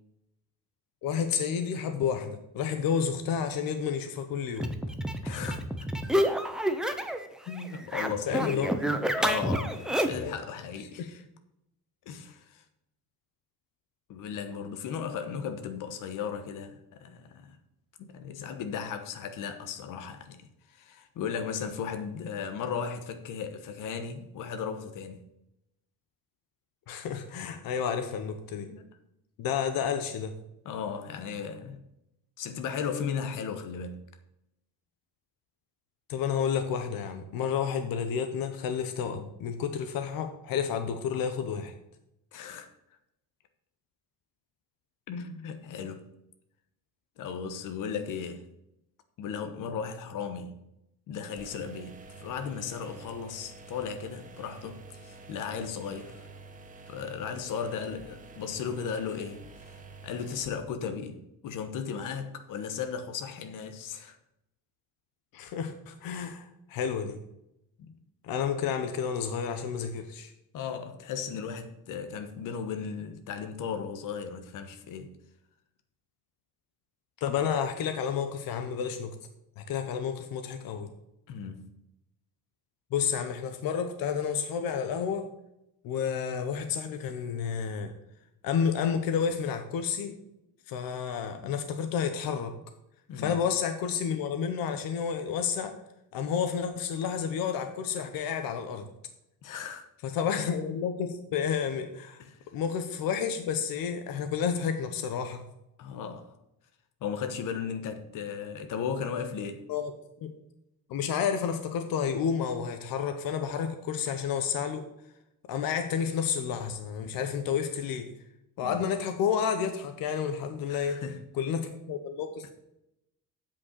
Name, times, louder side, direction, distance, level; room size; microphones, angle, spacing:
voice 1, 1.0-4.7 8.3-9.0 10.2-10.4 11.0-11.1 18.2-18.5 26.9-28.7 29.4-30.3 36.1-41.7 65.3-67.2 68.2-70.3 77.2-79.2 79.6-80.9 82.9-85.3 85.8-87.9 88.4-90.2 90.7-92.6 93.1-95.7 96.1-98.9 100.0-102.2 102.5-105.4 109.7-109.9 110.2-110.3 110.9-114.9 115.5-118.1 118.6-121.0 121.3-122.5, left 7 dB, 85° left, 1.0 m, -30 dB
sound 1, 4.6-7.3 7.5-10.3, equal, ahead, 0.5 m, -29 dB
voice 2, 5.2-5.9 7.5-8.7 9.2-11.2 12.1-12.6 14.1-17.6 18.0-20.4 20.7-25.2 28.7-28.9 30.6-31.8 32.4-34.0 42.3-42.7 45.1-46.1 47.2-48.5 49.2-50.6 51.1-56.3 56.9-64.2 67.8-67.9 70.5-75.2 81.3-81.8 93.1-93.4 99.4-99.9 102.2-102.4 105.8-106.3 107.0-109.6 118.6-118.8 120.7-121.2, left 6 dB, 65° left, 1.1 m, -36 dB
sound 2, 51.4-60.5, right 3 dB, 25° right, 0.8 m, -48 dB
8.5 x 5.3 x 6.7 m
cardioid pair, 175°, 34 cm